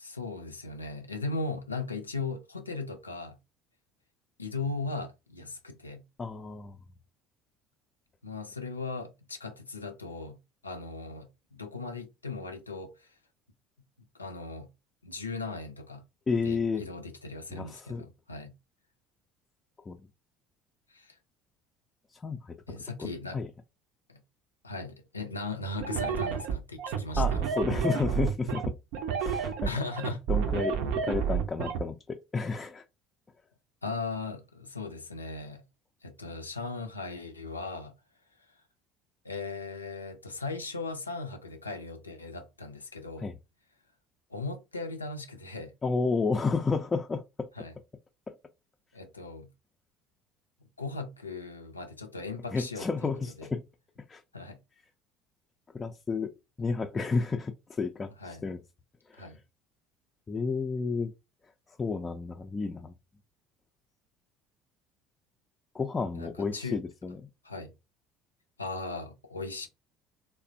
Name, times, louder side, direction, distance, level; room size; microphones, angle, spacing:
voice 1, 0.0-3.4 4.4-6.0 8.2-10.4 10.6-13.1 14.1-14.7 15.0-16.0 16.4-18.5 20.9-21.2 22.7-23.4 24.1-24.2 24.6-27.4 29.2-29.3 29.6-30.2 33.8-35.6 36.0-37.9 39.2-43.3 44.3-45.7 47.6-47.7 48.9-49.5 50.8-52.9 53.4-53.5 54.3-54.6 58.2-58.4 59.1-59.4 66.1-66.8 67.4-67.7 68.6-69.7, left 3 dB, 85° left, 0.4 m, -38 dB
voice 2, 6.2-6.8 16.3-16.8 17.5-18.0 19.9-20.0 22.1-22.6 23.0-23.5 27.2-28.8 29.2-29.7 30.3-30.8 31.0-32.8 43.2-43.4 45.8-47.5 48.3-48.4 52.5-53.6 54.1-54.2 55.7-56.3 56.6-58.6 59.1-59.3 60.3-61.1 61.7-62.9 65.7-67.3, left 4 dB, 25° left, 0.4 m, -31 dB
sound 1, 25.8-31.8, right 7 dB, 60° right, 0.5 m, -30 dB
3.2 x 2.1 x 2.5 m
figure-of-eight pair, 60°, 0 cm